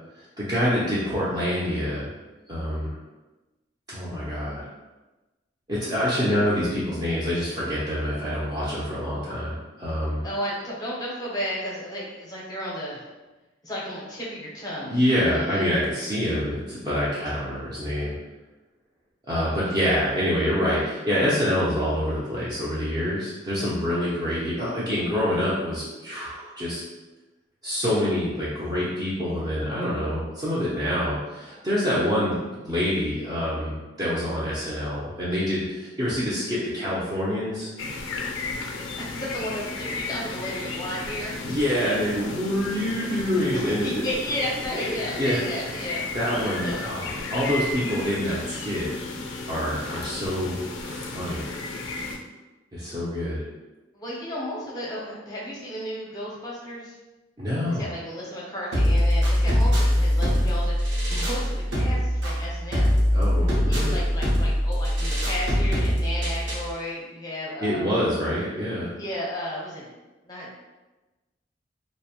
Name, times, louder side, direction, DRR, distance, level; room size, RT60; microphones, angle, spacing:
voice 1, 0.1-2.1 2.5-2.9 3.9-4.7 5.7-10.2 14.8-18.2 19.3-26.8 27.6-37.7 41.4-44.0 44.7-45.4 46.1-48.9 49.5-51.5 52.7-53.4 57.4-57.9 63.1-64.0 67.6-68.9, equal, 20° right, -9 dB, 0.5 m, -26 dB
voice 2, 5.8-6.6 10.2-13.1 13.6-15.8 19.6-19.9 39.0-41.4 43.5-46.1 46.6-46.9 53.9-57.0 57.7-63.0 63.7-67.9 69.0-69.9 70.2-70.6, equal, 20° left, -5 dB, 0.6 m, -33 dB
sound 1, 37.8-52.2, left 3 dB, 90° left, 0.4 m, -34 dB
sound 2, 58.7-66.7, equal, 85° right, 0.7 m, -22 dB
2.5 x 2.0 x 2.8 m, 1.1 s
head